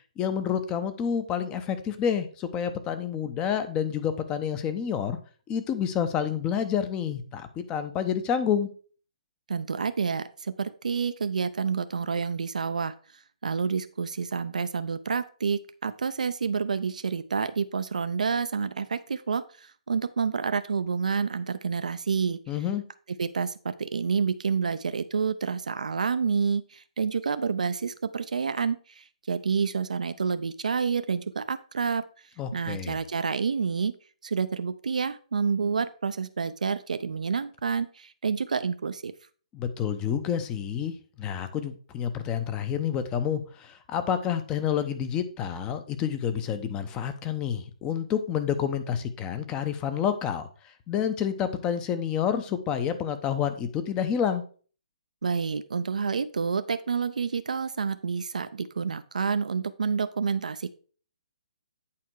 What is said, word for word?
Yang menurut kamu tuh paling efektif deh supaya petani muda dan juga petani yang senior itu bisa saling belajar nih, tapi tanpa jadi canggung. Tentu ada, seperti kegiatan gotong royong di sawah, lalu diskusi santai sambil praktik, atau sesi berbagi cerita di pos ronda sangat efektif loh untuk mempererat hubungan antar generasi. Mhm. Aktivitas seperti ini bikin belajar itu terasa alami dan juga berbasis kepercayaan. Jadi suasana itu lebih cair dan juga akrab. Nah, Oke. cara-cara ini sudah terbukti ya membuat proses belajar jadi menyenangkan dan juga inklusif. Betul juga sih. Nah, aku ju punya pertanyaan terakhir nih buat kamu. Apakah teknologi digital itu juga bisa dimanfaatkan nih untuk mendokumentasikan kearifan lokal dan cerita petani senior supaya pengetahuan itu tidak hilang? Baik, untuk hal itu, teknologi digital sangat bisa digunakan untuk mendokumentasikan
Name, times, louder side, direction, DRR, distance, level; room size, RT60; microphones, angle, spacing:
voice 1, 0.2-5.2 5.5-8.7 22.5-22.8 32.4-33.0 39.5-50.5 50.9-54.4, left 8 dB, 20° left, 10 dB, 0.8 m, -29 dB
voice 2, 9.5-22.4 23.2-32.0 32.5-33.9 34.2-39.1 55.2-60.7, right 5 dB, 75° right, 12 dB, 0.5 m, -29 dB
8.6 x 4.5 x 4.6 m, 0.41 s
hypercardioid pair, 145°, 4 cm